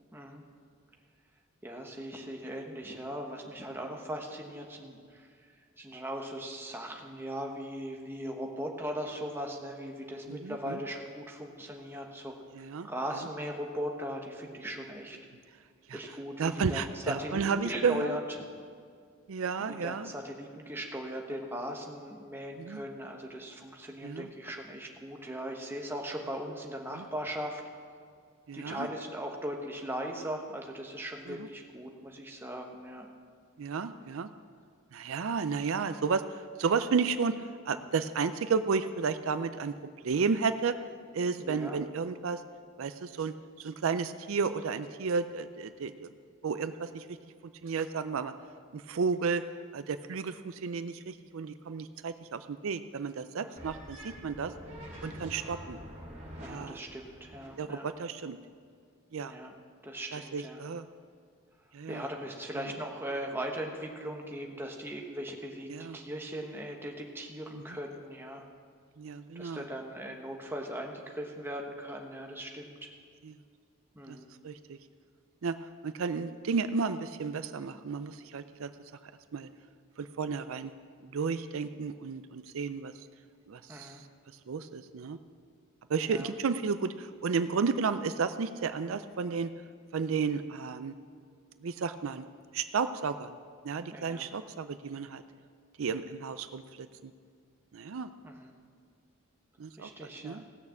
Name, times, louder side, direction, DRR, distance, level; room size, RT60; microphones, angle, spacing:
voice 1, 0.1-0.4 1.6-5.3 5.8-15.2 15.9-18.4 19.7-27.6 28.5-33.1 41.4-41.8 53.4-53.7 56.4-57.9 59.2-59.5 59.8-60.6 61.9-68.4 69.3-72.9 73.9-74.3 83.7-84.0 85.9-86.3 93.9-94.3 98.2-98.5 99.8-100.4, equal, 10° right, 1 dB, 1.1 m, -39 dB
voice 2, 10.3-10.8 12.5-12.9 15.9-16.0 16.4-18.2 19.3-20.1 22.6-22.8 24.0-24.3 26.9-27.0 28.5-28.9 31.3-31.5 33.6-34.3 34.9-36.2 36.6-39.7 40.0-40.8 41.1-42.4 42.8-46.1 46.4-47.2 47.6-48.3 48.7-49.4 49.7-54.5 55.0-55.8 56.4-56.8 57.6-58.4 59.1-59.3 60.1-60.8 61.7-62.0 65.7-66.0 69.0-69.6 73.2-73.3 74.1-74.2 74.4-74.8 75.4-75.6 75.8-78.7 79.3-79.5 80.0-80.7 81.0-82.9 83.5-84.0 84.5-85.2 85.9-89.5 89.9-90.9 91.6-92.2 92.5-93.3 93.6-95.2 95.8-97.1 97.7-98.1 99.6-100.4, right 5 dB, 75° right, 11 dB, 0.4 m, -32 dB
sound 1, 53.6-57.6, equal, 35° right, 2.5 m, -46 dB
16.5 x 6.6 x 7.0 m, 2.1 s
head